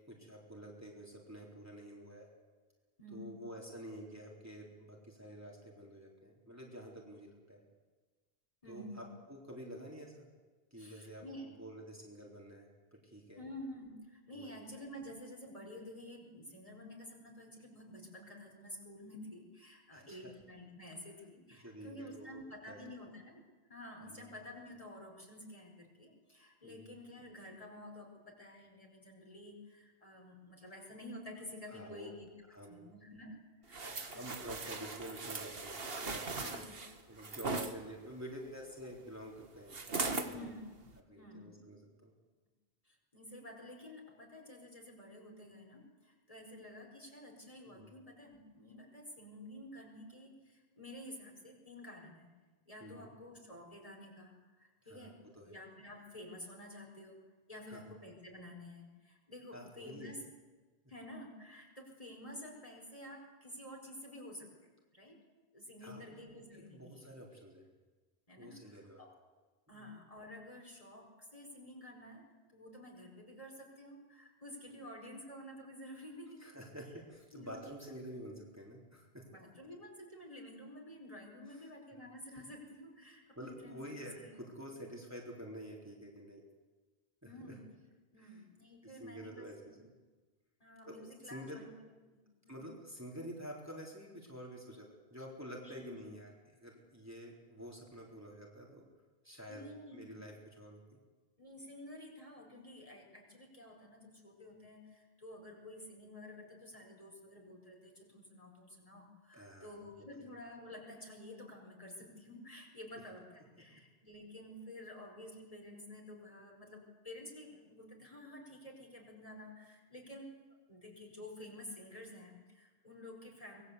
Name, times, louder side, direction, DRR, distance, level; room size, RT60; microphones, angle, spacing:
voice 1, 0.1-2.3 3.1-7.6 8.7-10.3 10.7-12.6 12.9-13.4 14.3-14.6 19.9-20.3 21.6-22.4 22.7-22.8 24.1-24.3 26.6-26.9 31.7-32.1 32.5-32.9 33.7-36.6 37.1-40.5 41.1-42.1 47.7-47.9 52.8-53.1 54.8-55.5 57.7-57.9 59.5-60.1 65.8-67.7 68.4-69.0 69.7-69.9 76.4-79.3 81.5-81.6 81.9-82.0 83.4-86.4 87.2-87.6 88.2-88.4 88.8-89.9 90.8-91.0 91.3-91.6 92.5-98.8 99.2-101.0 109.3-109.8 113.6-113.8, equal, 15° right, -2 dB, 3.9 m, -49 dB
voice 2, 3.0-3.4 8.6-9.1 10.8-11.4 13.4-23.4 23.7-32.3 32.7-33.3 33.6-34.2 34.6-34.8 36.3-36.8 40.3-40.8 41.2-41.7 42.8-52.3 52.7-55.2 55.4-57.2 57.5-60.2 60.9-65.2 65.5-67.1 68.3-69.1 69.7-72.2 72.5-76.4 77.3-77.7 79.3-83.8 84.2-84.3 84.7-84.9 87.2-87.6 88.1-89.7 90.6-91.7 92.1-92.7 95.6-96.0 99.5-100.1 101.4-120.3 120.7-123.6, left 1 dB, 35° left, 0 dB, 5.0 m, -51 dB
sound 1, 33.7-37.7 39.7-40.3 40.9-41.0, right 3 dB, 65° right, 1.8 m, -39 dB
25.0 x 21.0 x 8.2 m, 1.3 s
omnidirectional pair, 1.1 m